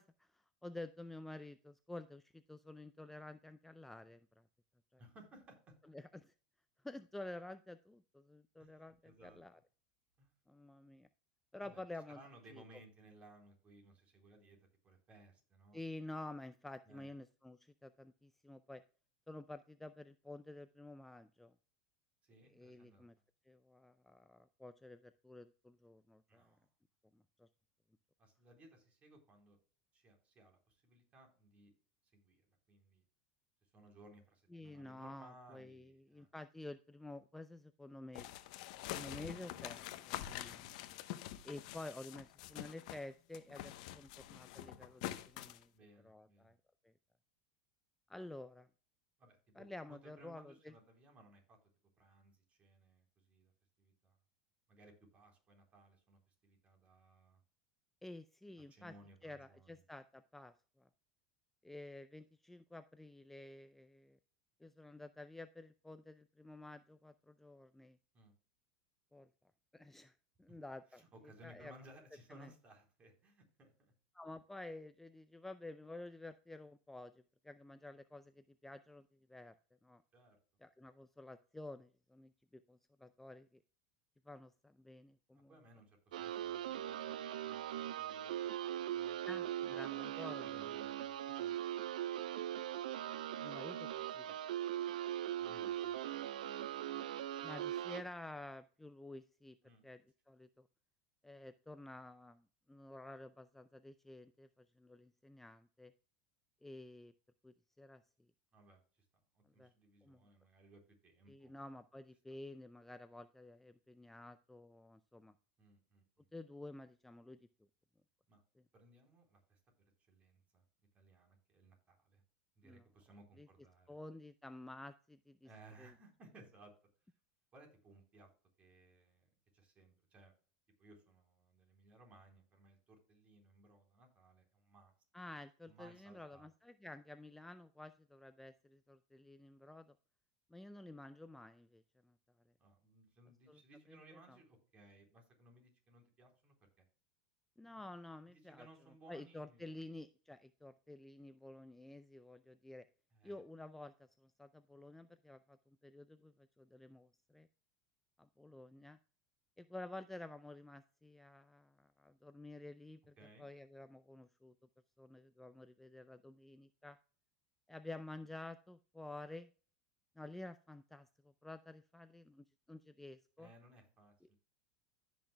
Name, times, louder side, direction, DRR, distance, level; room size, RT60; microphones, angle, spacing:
voice 1, 0.0-4.4 4.9-5.0 5.9-6.3 6.8-9.6 10.5-11.1 11.5-12.2 12.5-12.6 15.7-18.8 19.3-21.5 22.5-23.2 23.5-26.5 27.1-27.5 34.5-38.3 38.9-40.8 41.4-45.7 46.0-46.6 46.8-46.9 48.1-48.7 49.6-50.7 58.0-58.9 59.2-60.9 61.6-64.2 64.6-68.0 69.1-69.3 69.7-71.0 71.4-71.7 72.3-72.5 74.1-77.1 77.4-79.6 79.8-80.0 80.6-83.6 84.3-85.5 89.2-90.6 91.4-91.6 93.4-94.4 97.4-99.6 99.8-100.0 100.3-100.7 101.2-105.9 106.6-107.1 107.4-108.0 109.6-109.7 110.0-110.2 111.3-115.3 116.3-117.4 122.6-122.8 123.4-123.5 123.9-125.5 125.8-125.9 135.1-140.0 140.5-142.1 143.5-143.6 143.9-144.4 147.6-148.7 149.1-152.9 153.2-157.5 158.2-159.0 159.6-164.5 165.0-167.0 167.7-169.5 170.2-173.5, left 2 dB, 5° left, 11 dB, 0.4 m, -51 dB
voice 2, 5.0-5.8 8.6-9.4 10.2-10.3 11.6-11.8 12.1-15.8 16.9-17.1 22.2-23.1 26.3-26.7 28.2-29.6 29.9-31.7 32.1-33.0 33.6-36.3 41.4-41.7 45.7-46.6 49.2-51.6 52.0-53.5 53.8-54.2 54.7-57.4 58.7-59.8 68.1-68.3 70.5-70.6 70.9-73.9 80.1-80.4 85.3-89.5 90.3-91.2 95.4-96.0 99.6-99.8 108.5-108.8 109.3-111.6 115.6-116.3 118.3-118.4 118.7-119.6 120.1-120.6 120.9-122.2 122.6-123.9 125.4-126.7 127.5-128.3 128.6-130.3 130.8-134.9 135.7-136.5 142.6-146.7 147.8-147.9 148.3-149.9 153.1-153.4 163.2-163.5 173.4-174.3, right 1 dB, 30° right, 2 dB, 3.8 m, -62 dB
sound 1, 38.1-43.1 43.3-45.6, left 13 dB, 70° left, 0.9 m, -46 dB
sound 2, 86.1-98.0, right 11 dB, 80° right, 0.6 m, -40 dB
15.5 x 6.2 x 2.2 m, 0.39 s
hypercardioid pair, 105°, 4 cm